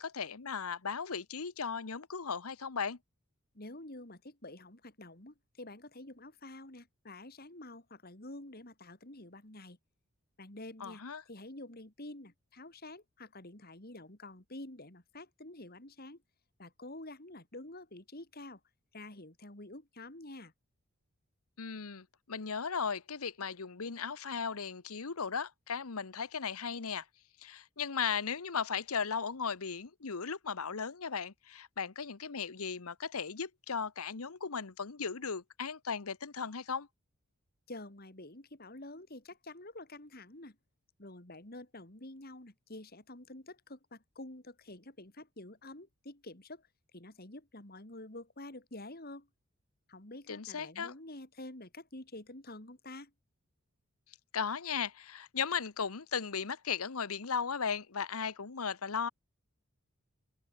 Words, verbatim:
có thể mà báo vị trí cho nhóm cứu hộ hay không bạn? Nếu như mà thiết bị hỏng hoạt động á, thì bạn có thể dùng áo phao nè, và ánh sáng màu hoặc là gương để mà tạo tín hiệu ban ngày. Ban đêm Ờ nha, ha, thì hãy dùng đèn pin nè, pháo sáng hoặc là điện thoại di động còn pin để mà phát tín hiệu ánh sáng, và cố gắng là đứng ở vị trí cao, ra hiệu theo quy ước nhóm nha. ừm, mình nhớ rồi, cái việc mà dùng pin áo phao, đèn chiếu đồ đó, cái mình thấy cái này hay nè. Nhưng mà nếu như mà phải chờ lâu ở ngoài biển giữa lúc mà bão lớn nha bạn, bạn có những cái mẹo gì mà có thể giúp cho cả nhóm của mình vẫn giữ được an toàn về tinh thần hay không? Chờ ngoài biển khi bão lớn thì chắc chắn rất là căng thẳng nè. Rồi bạn nên động viên nhau nè, chia sẻ thông tin tích cực và cùng thực hiện các biện pháp giữ ấm, tiết kiệm sức, thì nó sẽ giúp là mọi người vượt qua được dễ hơn. Không biết á, Chính là xác bạn đó. muốn nghe thêm về cách duy trì tinh thần không ta? Có nha, nhóm mình cũng từng bị mắc kẹt ở ngoài biển lâu á bạn, và ai cũng mệt và lo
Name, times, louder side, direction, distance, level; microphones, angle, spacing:
voice 1, 0.0-3.0 10.8-11.2 21.6-27.0 27.4-36.9 50.3-50.9 54.3-59.1, left 6 dB, 85° left, 1.1 m, -36 dB
voice 2, 3.5-9.8 10.4-16.2 16.6-18.6 18.9-20.5 37.7-40.6 41.0-49.3 49.9-53.1, left 2 dB, 45° left, 3.1 m, -48 dB
head